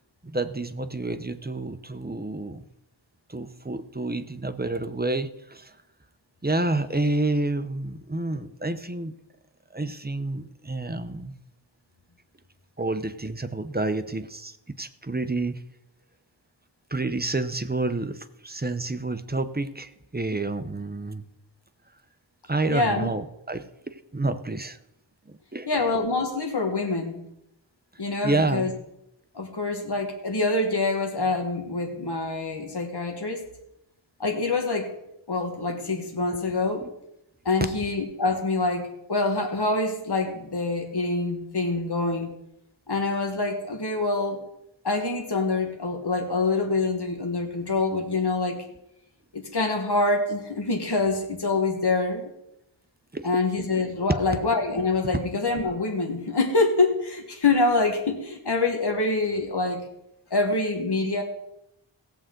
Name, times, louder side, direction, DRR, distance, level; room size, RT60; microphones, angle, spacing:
voice 1, 0.2-2.6 3.3-5.7 6.4-9.1 9.7-11.3 12.8-15.6 16.9-21.2 22.5-24.8 25.3-25.7 28.2-28.7 36.8-36.9 53.1-53.4, right 2 dB, 20° right, 10 dB, 0.7 m, -29 dB
voice 2, 22.7-23.1 25.7-27.3 28.0-28.7 29.3-33.4 34.2-34.9 35.3-36.8 37.5-42.3 42.9-44.4 44.8-48.6 49.3-52.3 53.2-59.9 60.3-61.2, left 3 dB, 50° left, 3 dB, 1.6 m, -25 dB
17.0 x 7.8 x 3.8 m, 0.83 s
wide cardioid pair, 45°, 50 cm